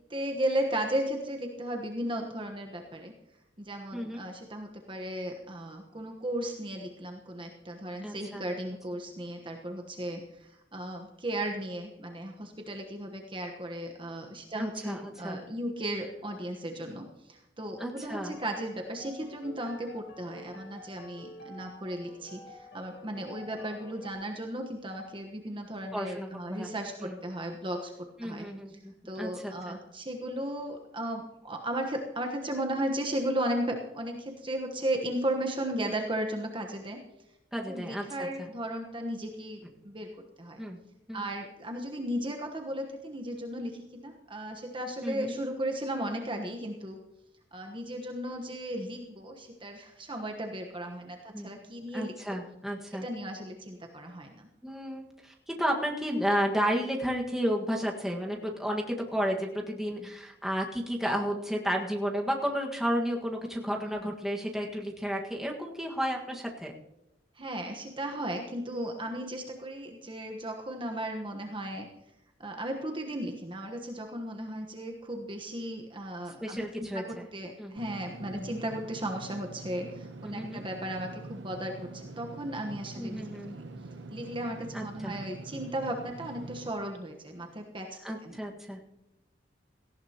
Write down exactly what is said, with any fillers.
তে গেলে কাজের ক্ষেত্রে দেখতে হয় বিভিন্ন ধরনের ব্যাপারে। যেমন হুম, হুম। আ সেটা হতে পারে আ কোন কোর্স নিয়ে লিখলাম, কোন একটা ধরেন আচ্ছা, সেফগার্ডিং আচ্ছা। কোর্স নিয়ে, তারপর হচ্ছে আ কেয়ার নিয়ে মানে হসপিটালে কিভাবে কেয়ার করে আ সেটা হচ্ছে আচ্ছা, আ আচ্ছা। ইউকে এর অডিয়েন্স এর জন্য। তো ওগুলা আচ্ছা। হচ্ছে কাজের ব্যাপার। সেক্ষেত্রেও কিন্তু আমাকে পড়তে হয়। এমন না যে আমি না পড়ে লিখছি। আবার মানে ওই ব্যাপারগুলো জানার জন্যও কিন্তু আমাকে বিভিন্ন ধরনের পড়াশোনা আ করতে হয়। রিসার্চ হুম। করতে হয়, ব্লগস পড়তে হুম, হয়। হুম, হুম, হুম। তো আচ্ছা, আ আচ্ছা। সেগুলো আ অ আমার ক্ষেত আমার ক্ষেত্রে মনে হয় যে সেগুলো অনেক ভা অনেক ক্ষেত্রে হচ্ছে ইনফরমেশন গ্যাদার করার জন্য কাজে দেয়। কিন্তু কাজে দেয়। আচ্ছা, লেখার আচ্ছা। ধরনটা নিজেকেই হুম, বের করতে হয়। হুম, হুম, আর আমি যদি নিজের কথা বলে থাকি নিজের জন্য লিখি কিনা, আ সেটা আসলে হুম, হুম। শুরু করেছিলাম অনেক আগেই। কিন্তু আ নিজের জন্য যে লিখবো সেটার সময়টা বের করা হয় না। হুম। তাছাড়া কি নিয়ে আচ্ছা, লিখব আচ্ছা। সেটা নিয়েও আসলে চিন্তা করা হয় না। হুম, কিন্তু আপনার কি আ ডায়েরি লেখার কি অভ্যাস আছে? মানে প্রত অনেকে তো করে যে প্রতিদিন আ কি, কি কা হচ্ছে তার জীবনে বা কোনো স্মরণীয় কোনো কিছু ঘটনা হুম। ঘটলে সেটা একটু লিখে রাখে। এরকম কি হয় আপনার সাথে? হ্যাঁ, সেটা হয়। কিন্তু আমি চেষ্টা করি যে যখন আমার মনে হয় আ আমি প্রতিদিন লিখি না। আমার কাছে যখন মনে হয় যে খুব বেশি আ আমি স্পেশাল কিছু চিন্তা হয়েছে। করতে হুম, হ্যাঁ, মানে চিন্তা করতে সমস্যা হচ্ছে, কোন হুম, একটা হুম, ব্যাপার আমাকে খুব বদার করছে, তখন আমি হুম, আসলে হুম, লিখে হুম। ফেলি। লিখলে আমার কাছে মনে আচ্ছা, হয় ওই চিন্তা ভাবনাটা অনেকটা সরল হয়ে যায়। মাথায় প্যাচ থাকে না। আচ্ছা, আচ্ছা।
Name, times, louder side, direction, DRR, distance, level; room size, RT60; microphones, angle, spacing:
voice 1, 0.1-3.1 3.6-28.8 29.0-37.0 37.5-40.1 40.4-40.6 41.1-47.0 47.5-52.2 52.9-54.5 60.0-60.1 63.9-64.0 67.3-71.9 72.4-77.0 77.3-83.6 84.1-88.4, right 1 dB, 30° right, 3 dB, 1.2 m, -35 dB
voice 2, 8.0-8.5 14.6-15.4 17.8-18.3 25.9-26.7 27.0-27.2 28.2-29.8 37.5-38.3 40.6-40.8 41.1-41.3 45.0-45.3 51.3-51.5 51.9-53.0 54.6-66.7 76.4-77.2 77.6-77.7 78.3-78.5 80.2-80.6 82.9-83.6 84.7-85.1 88.0-88.8, equal, 5° right, -1 dB, 1.7 m, -32 dB
sound 1, 17.9-24.1, left 1 dB, 60° left, 2.1 m, -49 dB
Engine / Mechanisms, 77.8-86.7, right 2 dB, 85° right, 1.0 m, -44 dB
18.0 x 15.0 x 2.9 m, 0.90 s
head